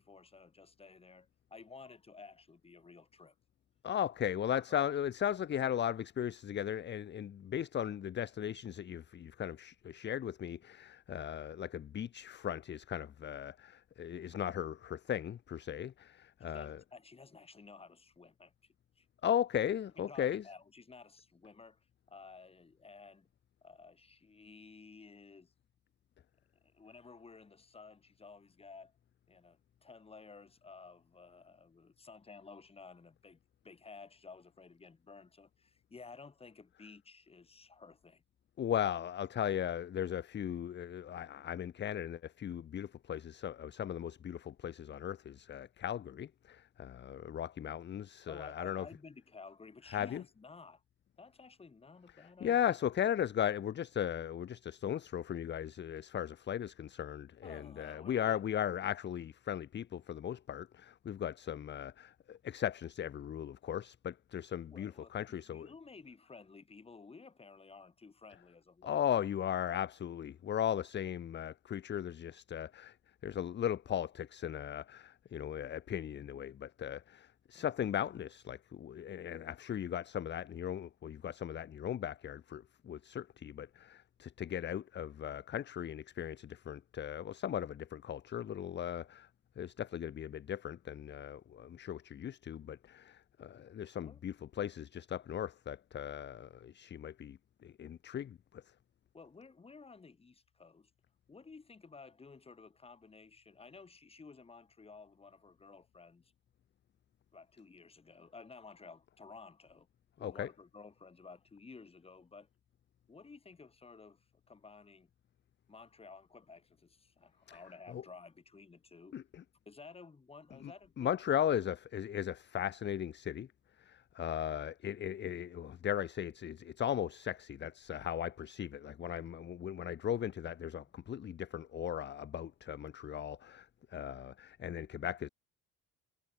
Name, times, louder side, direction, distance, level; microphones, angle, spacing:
voice 1, 0.0-3.3 4.6-4.8 16.4-19.1 20.1-23.3 23.6-25.5 26.7-28.9 29.3-38.2 48.3-50.8 51.2-52.6 57.4-58.4 64.7-69.0 77.5-77.7 84.4-84.5 94.0-94.2 99.1-100.9 101.3-106.3 107.3-109.9 110.2-112.5 113.1-115.1 115.7-119.2 119.6-121.1 130.8-130.9, left 4 dB, 20° left, 3.0 m, -54 dB
voice 2, 3.8-16.8 19.2-20.4 38.6-48.8 49.9-50.2 52.2-65.7 68.8-73.0 73.2-89.3 89.6-97.4 97.6-98.6 110.2-110.5 117.5-117.6 117.9-118.0 119.1-119.4 120.6-120.7 121.0-123.5 123.8-135.3, left 10 dB, 35° left, 1.1 m, -37 dB
cardioid pair, 135°, 31 cm